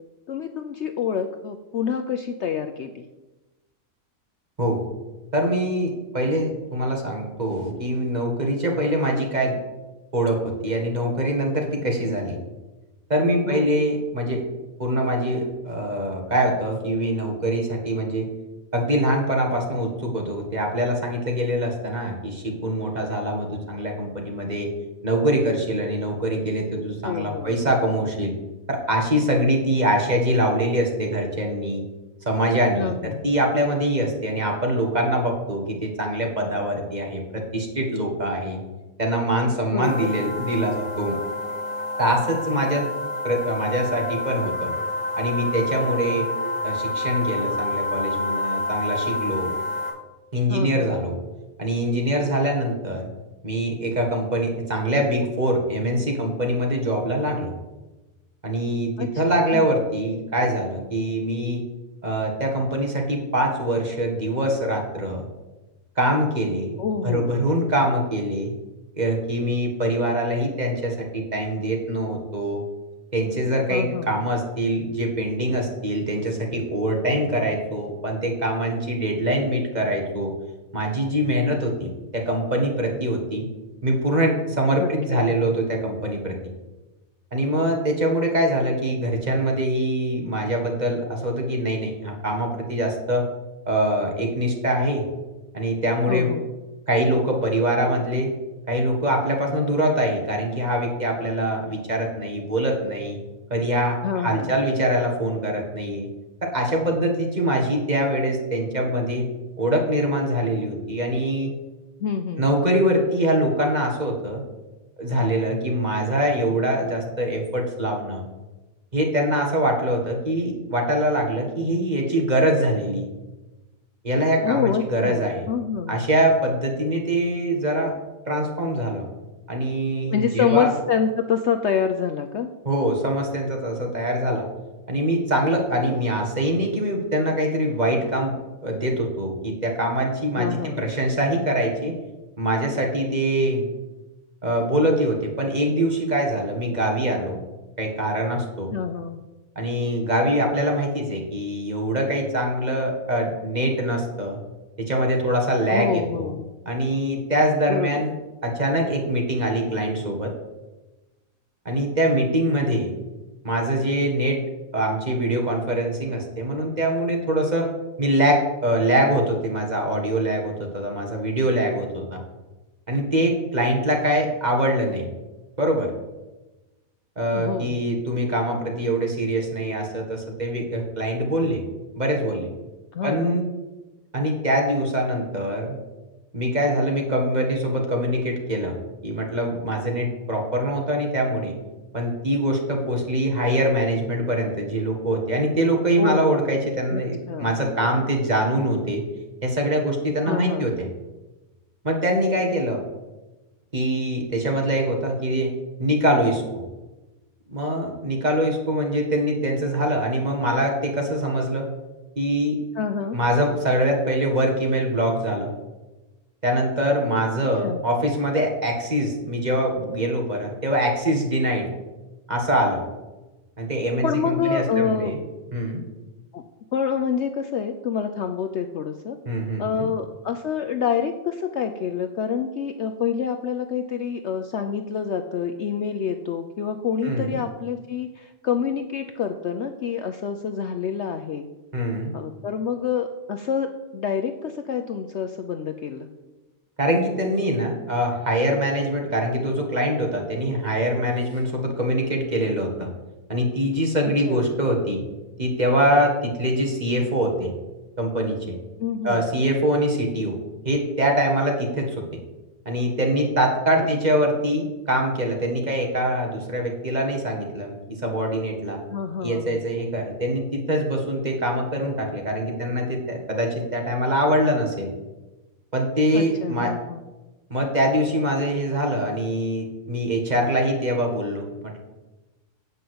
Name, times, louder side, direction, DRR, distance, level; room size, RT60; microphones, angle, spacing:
voice 1, 0.3-3.0 13.5-13.7 27.0-27.6 32.8-33.2 39.7-40.1 50.5-50.9 59.0-59.7 66.8-67.4 73.7-74.2 84.8-85.2 96.1-96.5 104.0-104.6 112.0-112.5 124.4-126.1 130.1-132.5 140.4-140.9 148.7-149.2 155.7-156.5 157.7-158.1 177.3-177.8 182.9-183.4 196.0-196.5 196.9-197.6 200.2-200.7 212.7-213.2 217.6-217.8 224.0-225.1 226.3-226.4 226.7-229.2 229.6-241.5 242.1-246.1 254.3-254.5 258.8-259.3 263.8-263.9 268.9-269.6 276.1-277.0, left 7 dB, 60° left, 7 dB, 0.8 m, -27 dB
voice 2, 5.3-9.6 10.1-12.4 13.1-14.4 14.8-18.3 18.7-24.7 25.0-28.3 28.7-31.8 32.3-38.6 39.0-41.2 42.0-42.9 43.2-44.7 45.2-46.3 46.6-49.5 50.3-51.2 51.6-53.1 53.4-57.5 58.4-61.6 62.0-65.3 66.0-66.8 67.0-68.5 69.0-72.6 73.1-80.3 80.7-83.5 83.8-86.4 87.3-93.3 93.7-95.0 95.5-96.3 96.9-98.3 98.7-103.2 103.5-106.1 106.4-109.3 109.6-111.5 112.4-114.4 115.0-118.3 118.9-123.1 124.0-125.5 125.9-127.9 128.3-129.1 129.5-130.7 132.7-134.5 134.9-138.3 138.6-141.9 142.4-143.7 144.4-147.4 147.8-148.7 149.6-154.4 154.8-156.3 156.7-158.1 158.4-160.3 161.7-163.0 163.4-164.4 164.7-167.7 168.0-172.2 172.9-175.1 175.6-175.9 177.2-181.6 182.0-182.5 183.0-183.4 184.1-185.8 186.3-188.7 189.0-191.6 191.9-199.0 199.4-200.7 201.8-202.8 203.7-205.5 205.8-206.6 207.5-211.7 212.2-212.6 213.1-215.5 216.4-221.7 222.3-222.8 223.6-225.2 225.5-225.8 229.3-229.9 237.0-237.4 241.7-242.1 246.8-252.9 253.3-255.0 255.4-257.5 258.0-258.6 259.0-260.4 260.7-262.0 262.7-268.8 269.2-274.9 275.7-276.7 277.5-281.8, right 1 dB, 30° right, 1 dB, 1.7 m, -23 dB
sound 1, 39.8-49.9, left 2 dB, 55° right, 3.2 m, -28 dB
8.4 x 5.5 x 7.8 m, 1.1 s
omnidirectional pair, 1.5 m